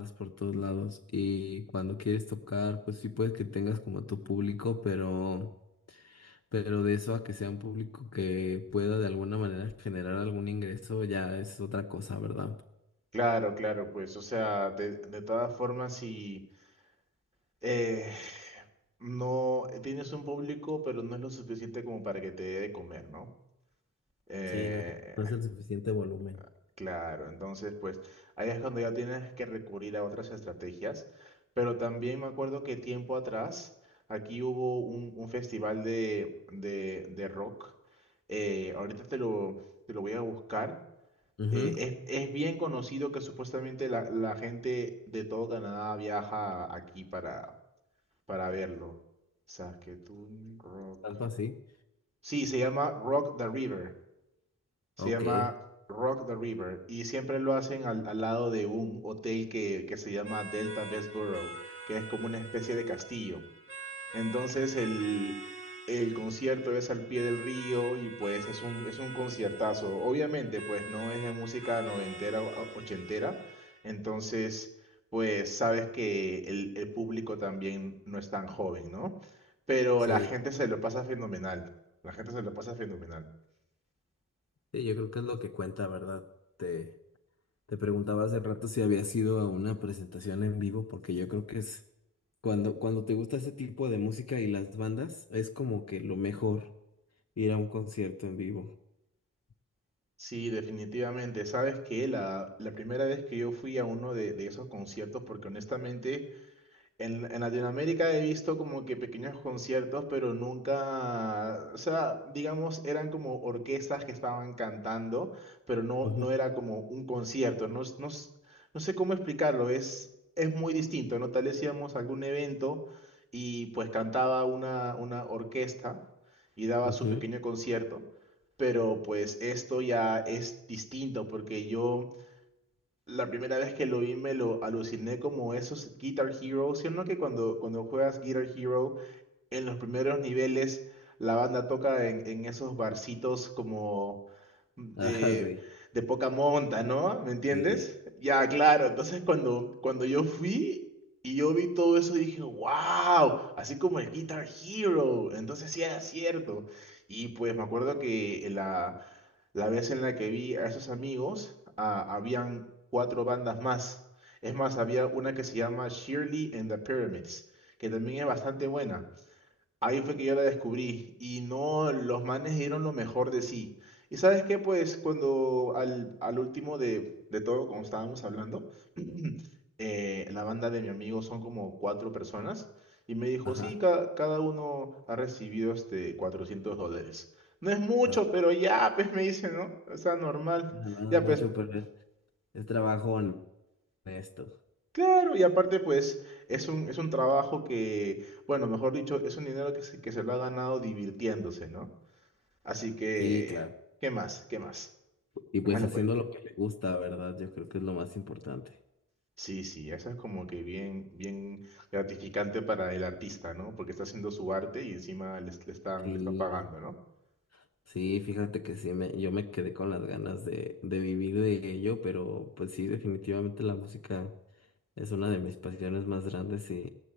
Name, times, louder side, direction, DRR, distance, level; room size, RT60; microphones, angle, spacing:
voice 1, 0.0-5.5 5.9-12.6 24.5-24.8 25.2-26.4 41.4-41.8 51.0-51.5 55.0-55.5 80.1-80.3 84.7-86.2 86.6-86.9 87.7-91.8 92.4-96.7 97.4-98.7 116.0-116.3 126.8-127.2 145.0-145.6 147.5-147.8 183.4-183.7 188.1-188.2 190.8-191.8 192.5-193.4 194.1-194.5 203.2-203.7 205.5-208.8 216.0-216.6 217.5-224.3 225.0-226.9, left 5 dB, 50° left, 4 dB, 0.8 m, -33 dB
voice 2, 13.1-16.4 17.6-18.6 19.0-23.3 24.3-25.1 26.8-31.3 31.6-33.7 34.1-37.7 38.3-39.6 39.9-40.7 41.5-47.5 48.3-48.9 49.5-51.0 52.2-53.9 55.0-55.5 55.9-63.4 64.1-65.3 65.9-74.7 75.1-79.1 79.7-81.7 82.0-83.2 100.2-106.2 107.0-120.1 120.4-122.8 123.3-126.0 126.6-128.0 128.6-132.1 133.1-139.2 139.5-140.8 141.2-144.2 144.8-145.5 145.9-147.9 148.2-150.8 151.2-159.2 159.5-161.5 161.8-162.6 162.9-164.0 164.2-167.4 167.8-169.0 169.8-178.6 179.0-179.3 179.8-182.6 183.1-187.2 187.6-191.4 194.9-201.9 202.6-203.6 204.0-204.9 205.6-205.9 209.4-216.9, right 1 dB, 20° right, 2 dB, 2.7 m, -32 dB
sound 1, 60.2-73.8, right 3 dB, 40° right, 2.3 m, -45 dB
16.5 x 7.7 x 9.7 m, 0.91 s
wide cardioid pair, 40°, 33 cm